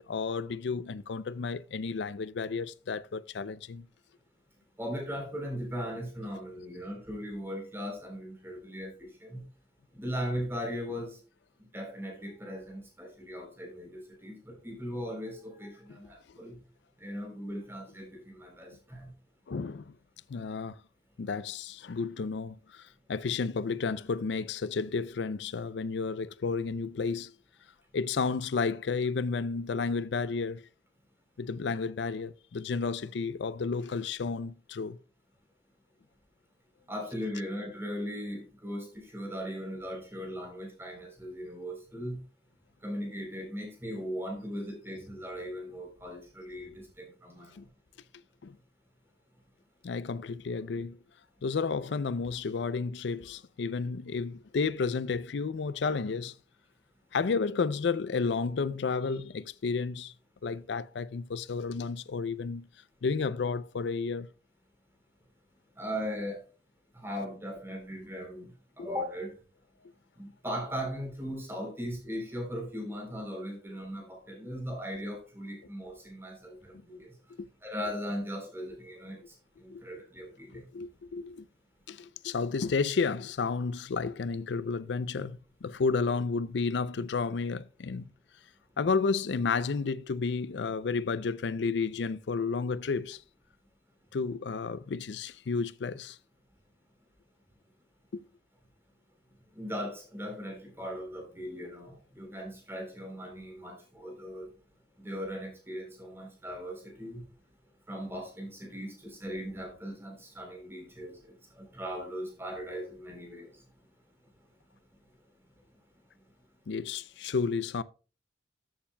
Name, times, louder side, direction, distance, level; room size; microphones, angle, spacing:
voice 1, 0.0-3.9 19.5-19.9 20.3-20.8 21.2-27.3 27.9-30.7 31.4-35.0 47.5-47.6 48.4-48.6 49.8-51.0 51.4-56.3 57.1-60.1 60.4-62.7 63.0-64.3 68.8-68.9 77.4-77.5 79.7-79.8 80.5-81.4 81.9-88.1 88.8-93.2 94.1-96.2 98.1-98.2 116.7-117.8, left 4 dB, 80° left, 0.5 m, -32 dB
voice 2, 4.8-9.4 9.9-11.2 11.7-16.6 17.0-19.1 36.9-42.2 42.8-47.6 65.8-66.4 66.9-68.5 68.8-69.4 70.2-77.1 77.6-80.6 99.5-104.5 105.0-107.3 107.9-113.5, equal, 15° right, 3.6 m, -38 dB
14.0 x 7.1 x 2.2 m
head